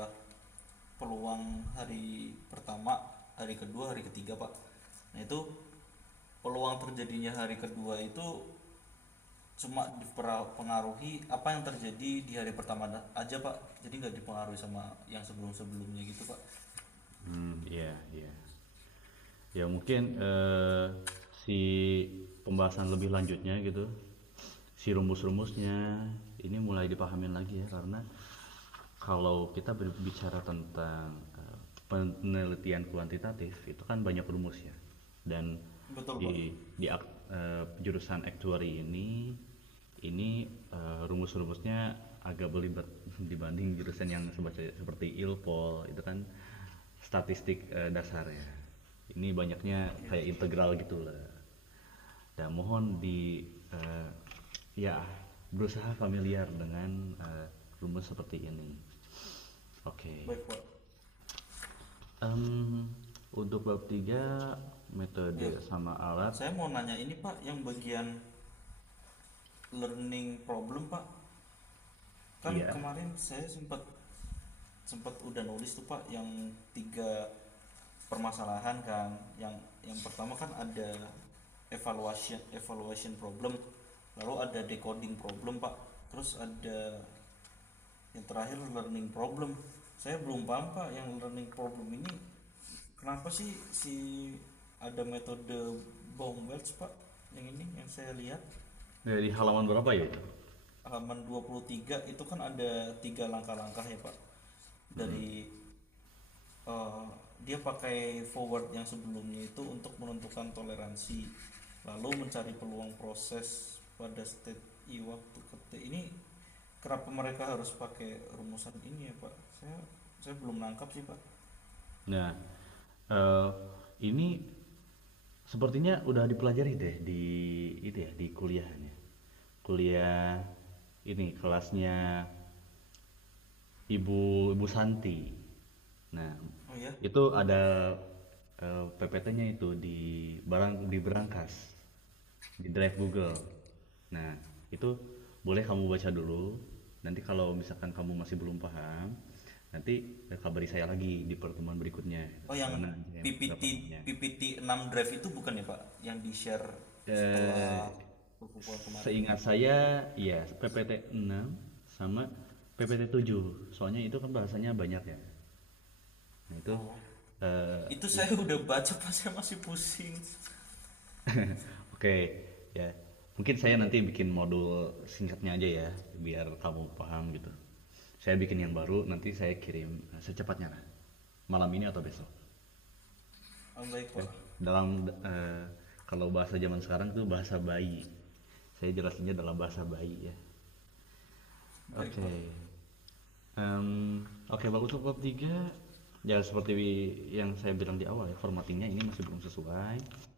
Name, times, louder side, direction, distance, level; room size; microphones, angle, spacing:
voice 1, 0.0-18.0 18.5-18.9 21.1-21.2 25.5-25.7 35.9-36.4 44.1-44.3 48.4-48.5 50.0-50.2 60.2-60.6 61.3-62.0 65.4-65.6 66.3-99.1 100.0-100.1 100.8-105.7 106.5-122.1 133.8-133.9 136.6-137.0 142.4-142.6 152.5-152.9 153.2-157.9 158.4-159.2 160.7-160.8 166.5-167.0 167.9-171.3 171.9-172.0 183.3-184.5 191.5-192.7, left 1 dB, 10° left, 1.9 m, -41 dB
voice 2, 17.2-18.4 19.5-21.0 21.3-22.1 22.4-23.9 24.4-26.2 26.4-31.6 31.9-33.6 33.9-34.8 35.3-35.6 36.2-37.0 37.3-39.4 40.0-41.9 42.2-42.9 43.1-46.8 47.1-48.6 49.1-51.3 52.4-53.4 53.7-55.2 55.5-57.5 57.8-58.8 59.1-59.5 60.0-60.4 61.3-61.4 62.2-63.0 63.3-66.3 72.4-72.9 99.0-100.3 105.0-105.2 122.1-122.4 122.7-122.8 123.1-123.5 124.0-124.4 125.5-128.9 129.6-130.5 131.0-132.3 133.9-135.3 136.1-136.5 137.0-138.0 138.6-141.7 142.6-143.5 144.1-144.4 144.8-145.0 145.4-146.6 147.0-149.2 149.5-150.0 150.3-154.1 157.1-157.9 158.6-161.6 162.0-162.3 162.8-165.3 166.5-166.8 167.4-168.3 171.3-172.3 172.7-172.9 173.4-177.6 178.0-180.8 181.5-182.3 184.1-184.3 184.6-185.7 186.1-188.0 188.8-190.4 191.9-192.6 193.6-195.7 196.2-200.3, right 2 dB, 80° right, 1.6 m, -34 dB
28.5 x 26.0 x 7.8 m
head